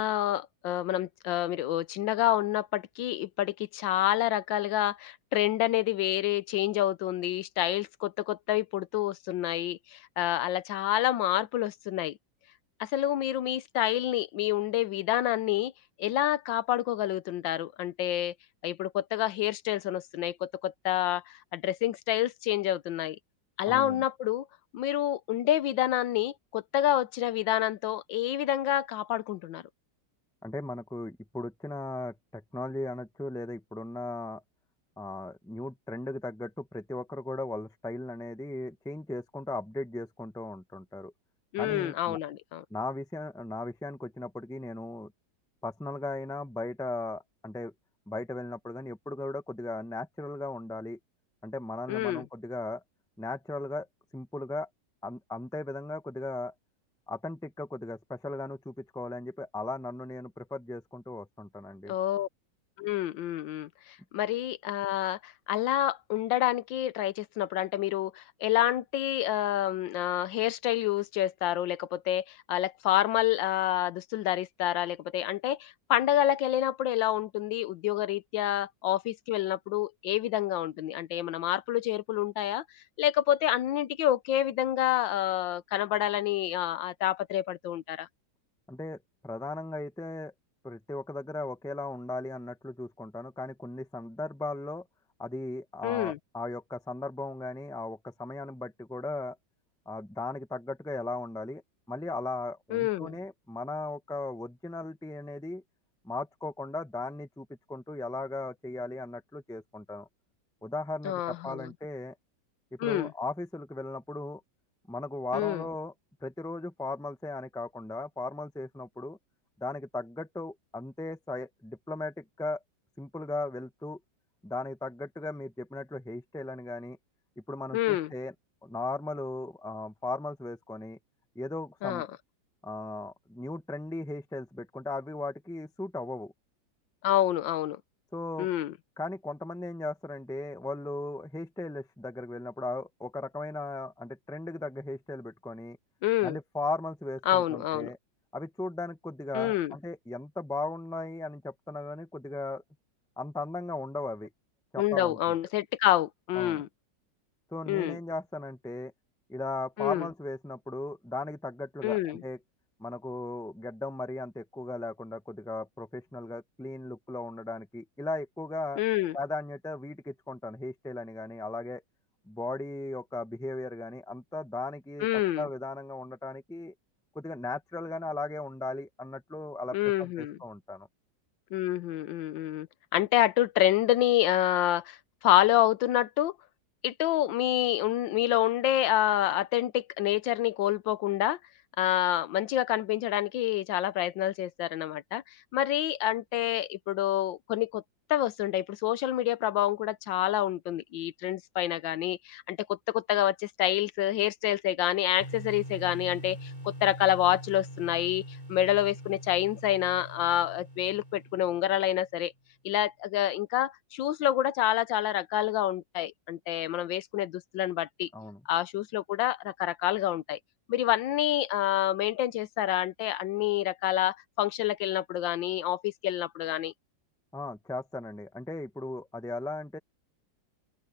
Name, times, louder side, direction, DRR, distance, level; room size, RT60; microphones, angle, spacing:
voice 1, 0.0-12.2 12.8-15.7 16.0-18.3 18.6-23.2 23.6-24.4 24.7-29.6 41.5-42.6 51.9-52.2 61.9-62.3 62.8-82.6 83.0-88.1 95.8-96.2 102.7-103.1 111.0-111.7 112.8-113.1 115.3-115.6 127.7-128.1 131.8-132.1 137.0-137.8 138.4-138.7 146.0-146.4 147.3-147.9 149.3-149.7 154.8-156.7 157.7-158.0 159.8-160.1 161.8-162.2 168.8-169.2 175.0-175.5 179.7-180.4 181.5-182.7 182.9-186.3 186.8-191.4 191.8-195.2 195.5-197.8 198.1-212.3 212.6-218.1 218.5-220.4 220.7-226.7, left 13 dB, 85° left, 1.4 m, -28 dB
voice 2, 23.7-24.0 30.4-34.4 35.0-41.1 41.6-42.2 42.7-45.1 45.6-47.7 48.1-51.0 51.4-52.8 53.2-53.9 54.1-54.7 55.0-56.5 57.1-61.9 88.7-89.0 89.2-90.3 90.6-94.8 95.2-99.4 99.9-101.6 101.9-105.6 106.0-110.1 110.6-112.1 112.8-114.4 114.9-115.9 116.2-119.2 119.6-122.6 123.0-124.0 124.4-127.0 127.5-128.3 128.6-131.0 131.3-132.0 132.6-136.3 138.1-138.5 139.0-145.8 146.2-148.0 148.3-152.6 153.2-154.3 154.7-155.2 156.3-156.6 157.5-158.9 159.3-162.4 162.8-168.8 169.1-171.8 172.3-176.7 177.1-180.9 218.1-218.4 227.3-229.8, left 2 dB, 5° left, 0.9 m, -37 dB
sound 1, 205.2-212.0, equal, 25° left, 4.0 m, -43 dB
open air
omnidirectional pair, 2.0 m